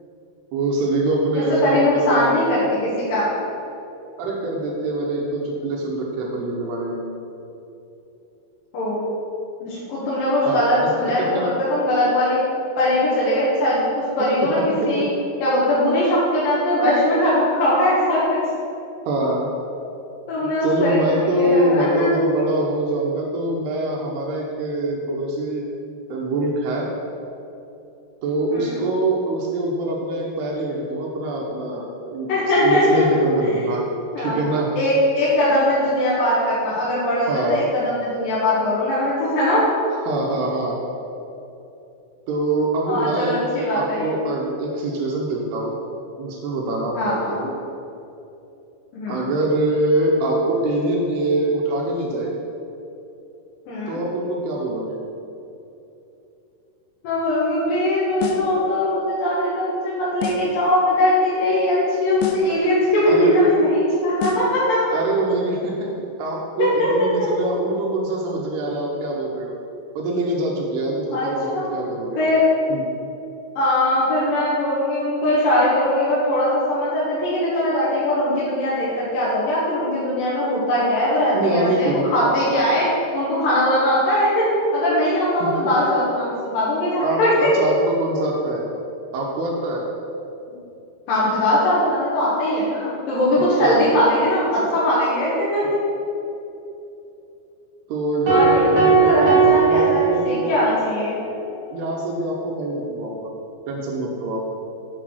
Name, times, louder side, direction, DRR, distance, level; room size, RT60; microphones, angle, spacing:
voice 1, 0.5-2.4 4.2-7.1 10.4-10.7 11.2-11.5 14.2-14.5 14.8-14.9 19.1-19.5 20.4-25.6 26.1-26.9 28.2-32.3 32.6-33.9 34.2-34.8 37.3-37.6 39.9-40.9 42.3-45.8 46.2-47.5 49.1-52.3 53.9-55.0 63.0-63.3 64.9-65.9 66.2-69.6 70.0-72.3 72.7-72.9 81.3-82.3 85.4-85.5 87.0-88.6 89.1-89.8 93.6-93.9 97.9-100.5 101.7-103.3 103.7-104.4, right 2 dB, 85° right, -2 dB, 2.9 m, -24 dB
voice 2, 1.6-3.3 8.7-9.1 9.6-12.4 12.8-15.1 15.4-18.4 20.3-22.3 28.5-28.8 32.3-33.2 34.1-34.4 34.8-39.6 42.9-44.1 47.0-47.5 48.9-49.2 53.7-54.0 57.0-64.8 66.6-67.3 71.1-71.7 72.2-72.4 73.6-82.9 83.1-87.5 91.1-95.8 98.3-101.2, left 1 dB, 65° left, -9 dB, 3.1 m, -20 dB
sound 1, 58.2-58.6 60.2-60.6 62.2-62.6 64.2-64.6, left 7 dB, 80° left, 2.0 m, -29 dB
sound 2, 98.3-100.7, right 5 dB, 55° right, 0.8 m, -18 dB
8.0 x 6.1 x 6.3 m, 2.8 s
omnidirectional pair, 4.6 m